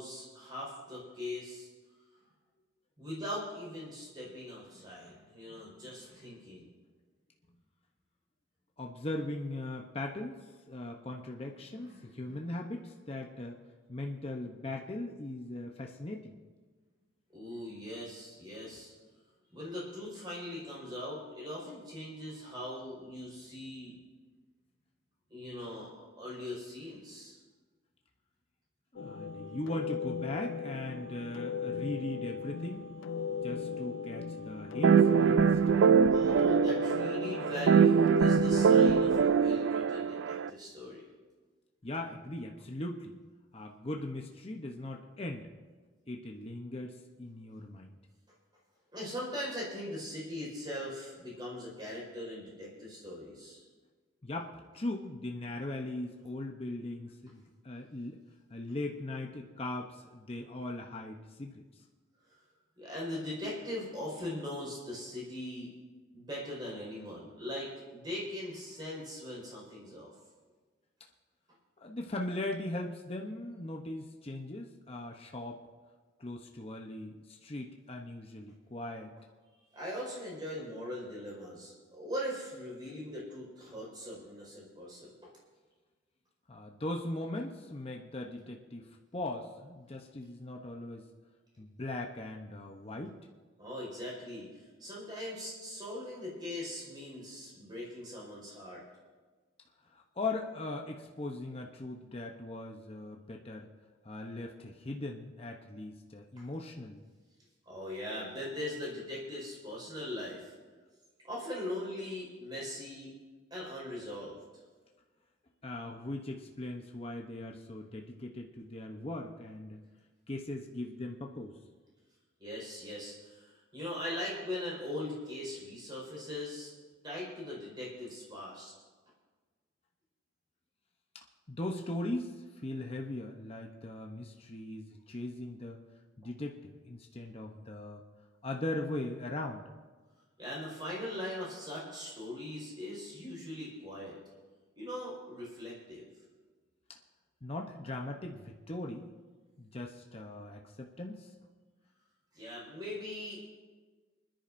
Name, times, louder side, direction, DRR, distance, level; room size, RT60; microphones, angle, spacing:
voice 1, 0.0-1.7 3.0-6.7 11.7-12.0 17.3-18.9 19.5-24.0 25.3-25.9 26.1-27.4 36.1-41.0 48.9-53.6 62.8-65.7 66.1-70.1 79.7-85.1 93.6-98.8 106.4-106.5 107.7-110.5 111.2-113.1 113.5-114.4 122.4-126.7 127.0-128.7 140.4-144.2 144.8-146.1 152.3-153.4, left 1 dB, 25° right, -5 dB, 4.7 m, -40 dB
voice 2, 8.8-13.6 13.9-16.4 28.9-32.9 33.4-35.6 41.8-43.2 43.5-45.5 46.1-47.9 54.2-58.2 58.5-61.6 71.8-75.6 76.2-79.1 86.5-88.9 89.1-91.1 91.6-93.2 99.9-103.7 104.0-107.0 115.6-119.8 120.3-121.6 131.1-135.8 136.2-138.0 138.4-139.6 146.9-147.0 147.4-149.1 149.6-151.3, left 2 dB, 30° left, 2 dB, 0.7 m, -39 dB
sound 1, 29.0-39.3, left 6 dB, 75° left, 0.3 m, -38 dB
sound 2, 34.8-40.5, right 6 dB, 80° right, 0.3 m, -24 dB
29.0 x 10.5 x 2.6 m, 1.4 s
head